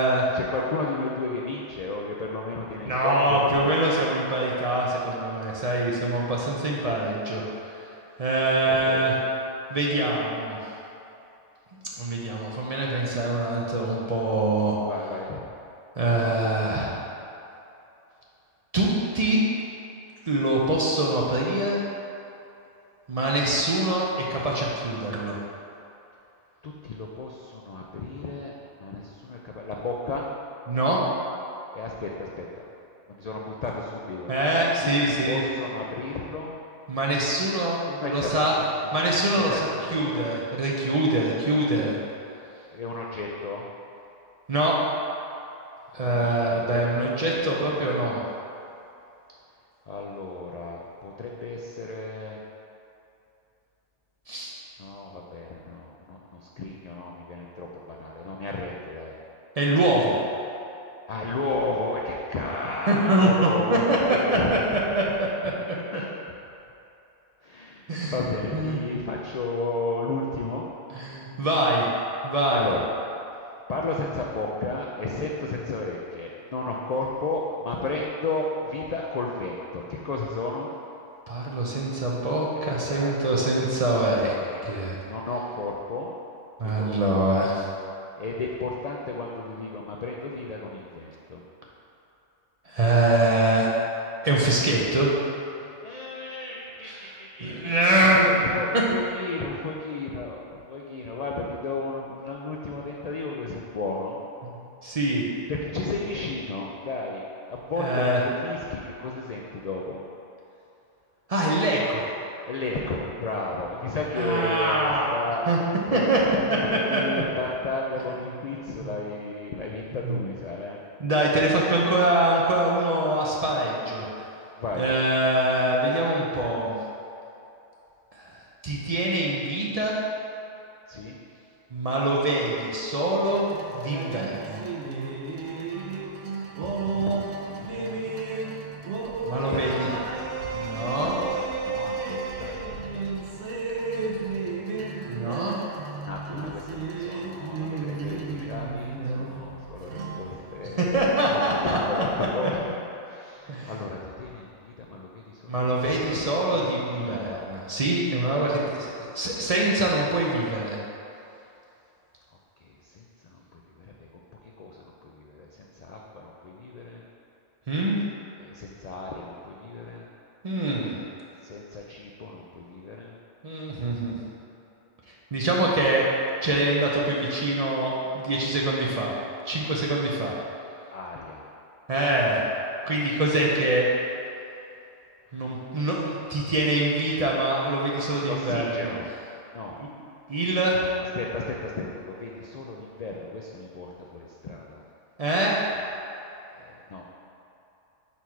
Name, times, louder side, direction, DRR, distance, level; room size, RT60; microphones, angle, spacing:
voice 1, 0.0-3.8 8.7-9.1 14.8-15.5 26.6-28.5 28.8-30.3 31.7-32.6 33.1-34.3 34.8-36.6 37.9-40.0 41.8-42.0 42.7-43.7 46.0-48.2 49.9-52.4 54.8-59.1 61.1-64.8 65.7-66.1 67.4-70.6 72.5-72.9 73.7-80.7 82.5-83.7 84.0-84.7 85.1-86.1 86.6-87.3 88.2-91.4 95.6-104.2 105.5-107.2 107.5-110.0 112.5-120.8 124.6-124.9 130.9-131.2 136.6-138.0 139.3-140.1 141.0-142.6 142.9-143.1 144.0-144.5 144.8-145.1 146.1-152.8 153.0-156.7 156.9-157.5 158.6-158.8 162.6-164.1 164.6-167.0 168.4-170.1 171.4-173.1 180.9-181.5 185.8-185.9 188.3-189.1 189.5-189.8 190.8-194.8 196.6-197.0, left 3 dB, 70° left, -2 dB, 0.3 m, -33 dB
voice 2, 2.9-7.4 8.2-9.1 9.7-10.6 12.0-14.8 16.0-17.0 18.7-19.5 20.3-21.8 23.1-25.4 30.7-31.0 34.3-35.4 36.9-37.8 38.0-38.5 38.9-42.0 44.5-44.8 45.9-48.2 54.3-54.5 59.6-60.2 62.9-66.0 67.9-68.2 68.5-68.8 70.9-71.9 72.2-72.7 81.3-84.3 84.6-85.0 86.6-87.7 92.7-93.8 94.2-95.1 96.8-97.1 97.4-98.4 98.7-98.8 104.4-105.3 107.8-108.2 111.3-112.1 114.2-115.1 115.5-115.6 115.9-116.2 116.5-116.6 116.9-117.0 118.0-118.1 118.8-118.9 120.0-120.2 121.0-124.1 124.7-126.8 128.1-128.3 128.6-130.0 131.7-133.4 133.7-134.6 139.2-139.9 140.5-141.2 145.1-145.6 150.8-152.0 153.5-153.8 155.5-160.8 167.7-168.0 170.4-171.0 173.4-174.1 175.3-176.1 176.4-179.1 179.4-180.3 181.9-182.4 182.8-183.9 185.3-188.9 189.8-189.9 190.3-190.9 195.2-195.6, right 1 dB, 40° right, -4 dB, 0.6 m, -24 dB
sound 1, 133.2-151.5, right 4 dB, 90° right, 1.1 m, -32 dB
4.6 x 4.3 x 5.6 m, 2.8 s
omnidirectional pair, 1.2 m